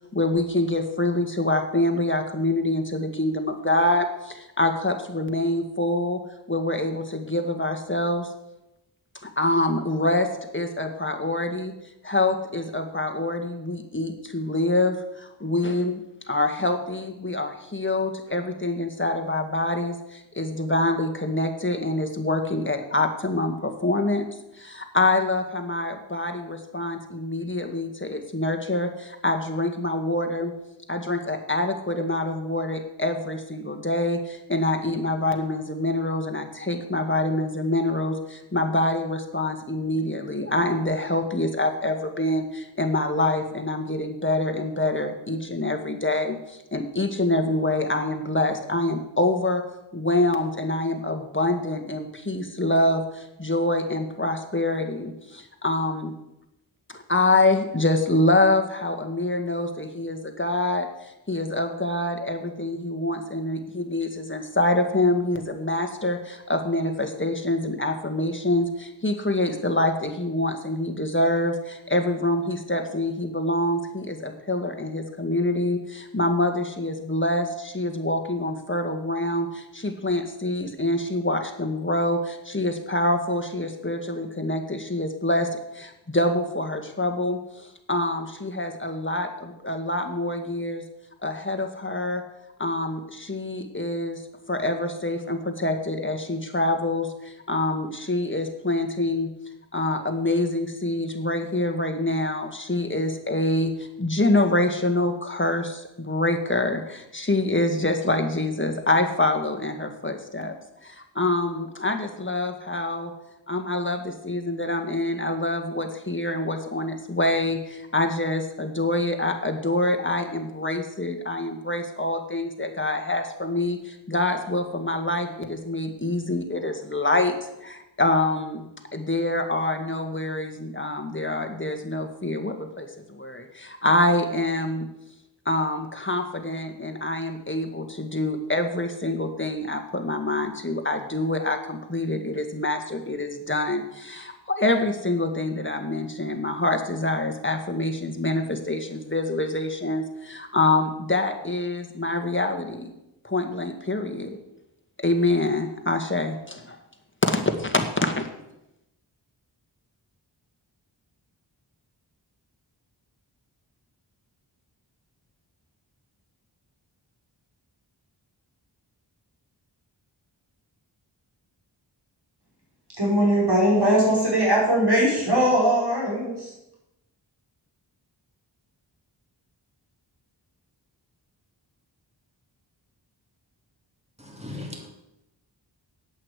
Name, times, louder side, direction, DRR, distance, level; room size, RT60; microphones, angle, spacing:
voice 1, 0.1-6.2 6.5-8.3 9.2-10.3 10.5-11.7 12.0-16.0 16.3-24.3 24.6-30.5 30.9-49.6 49.9-56.1 56.9-90.8 91.2-92.2 92.6-94.2 94.5-99.3 99.7-110.5 110.8-113.1 113.5-127.3 127.6-134.9 135.5-152.9 153.2-154.3 155.0-156.8 157.2-158.3, left 2 dB, 25° left, 5 dB, 1.9 m, -25 dB
voice 2, 173.0-176.5, right 1 dB, 60° right, -5 dB, 5.2 m, -20 dB
voice 3, 184.2-184.9, left 2 dB, 15° right, 0 dB, 3.2 m, -38 dB
8.4 x 8.4 x 8.2 m, 0.87 s
wide cardioid pair, 45°, 46 cm